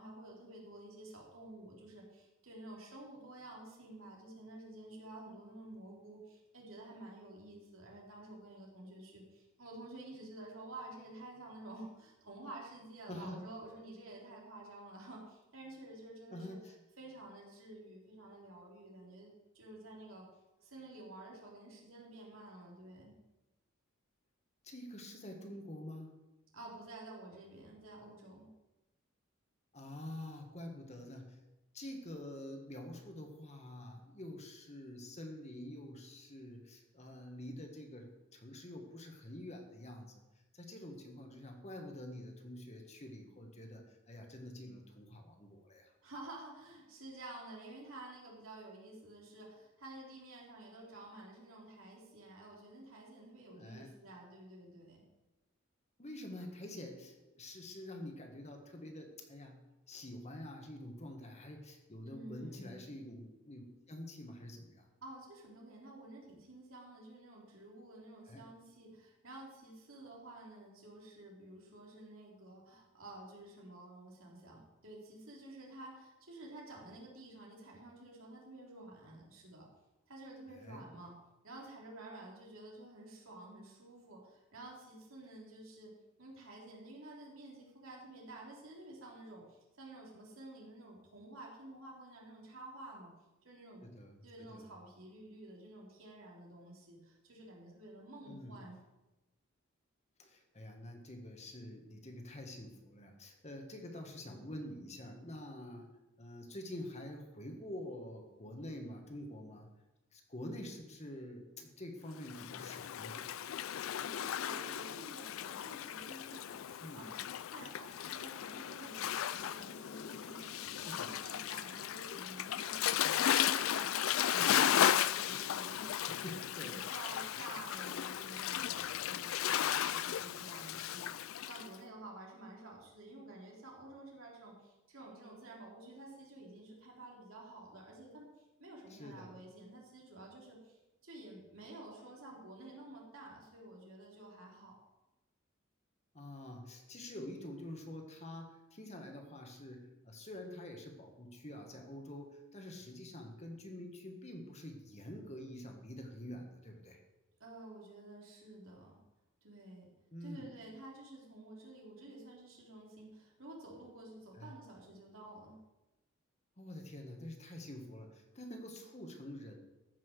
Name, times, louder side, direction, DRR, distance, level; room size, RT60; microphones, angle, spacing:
voice 1, 0.0-16.6 17.0-20.3 20.6-23.1 26.5-28.5 46.0-55.0 62.0-62.9 65.0-79.7 80.1-81.2 81.4-85.9 86.2-93.1 93.4-93.9 94.2-98.8 113.9-126.2 126.6-138.3 138.6-144.8 157.4-159.0 159.4-159.9 160.2-165.6, right 2 dB, 80° right, -2 dB, 3.4 m, -51 dB
voice 2, 13.1-13.4 16.3-16.7 24.6-26.1 29.7-31.4 31.7-40.2 40.5-45.9 53.5-53.9 56.0-64.9 68.2-68.5 80.6-80.9 93.8-94.7 98.3-98.7 100.2-105.9 106.2-109.7 110.1-113.4 116.8-117.1 120.8-121.2 124.4-124.9 126.1-126.8 138.9-139.4 146.1-157.0 160.1-160.5 164.3-164.5 166.6-169.5, left 1 dB, 35° left, 3 dB, 1.7 m, -47 dB
Waves surf, 112.2-131.7, left 10 dB, 75° left, 0.4 m, -35 dB
14.0 x 6.0 x 6.5 m, 1.0 s
head